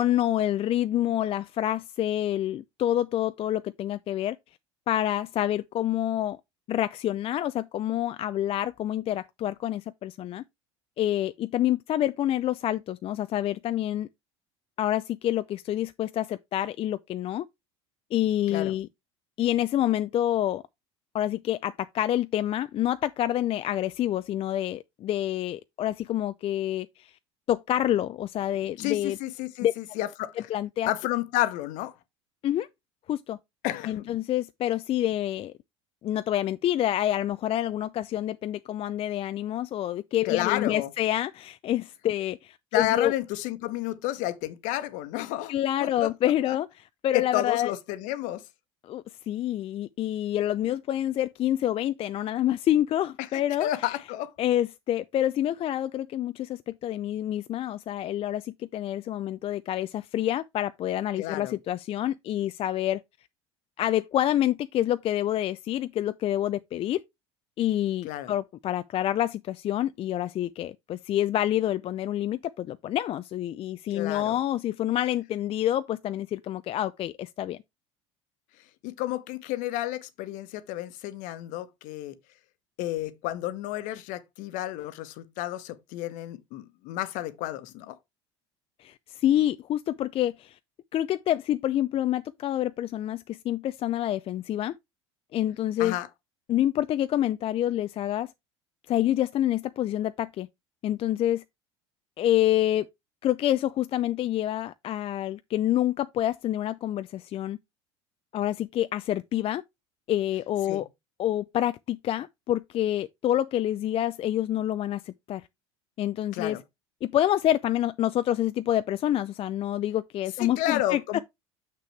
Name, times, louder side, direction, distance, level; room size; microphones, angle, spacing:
voice 1, 0.0-4.4 4.9-6.4 6.7-10.4 11.0-14.1 14.8-17.5 18.1-18.9 19.4-20.6 21.1-27.1 27.5-29.2 29.6-29.7 30.5-30.9 32.4-32.7 33.1-33.4 33.9-35.5 36.0-43.1 45.5-46.7 47.0-47.7 48.8-53.7 54.4-63.0 63.8-67.0 67.6-77.6 88.8-90.6 90.9-94.7 95.3-96.0 96.5-98.3 98.9-100.5 100.8-101.4 102.2-102.9 103.2-107.6 108.3-109.6 110.1-110.9 111.2-115.4 116.0-116.6 117.0-121.2, left 12 dB, 40° left, 0.4 m, -27 dB
voice 2, 28.8-30.3 30.9-31.9 33.6-34.0 40.2-40.9 42.7-45.5 45.8-46.6 47.1-48.4 53.2-54.3 61.2-61.5 68.0-68.3 73.9-74.4 78.8-82.1 82.8-87.9 95.8-96.1 110.7-110.8 116.3-116.6 120.4-121.2, left 14 dB, 60° left, 1.1 m, -31 dB
6.7 x 6.4 x 3.3 m
hypercardioid pair, 75°, 15 cm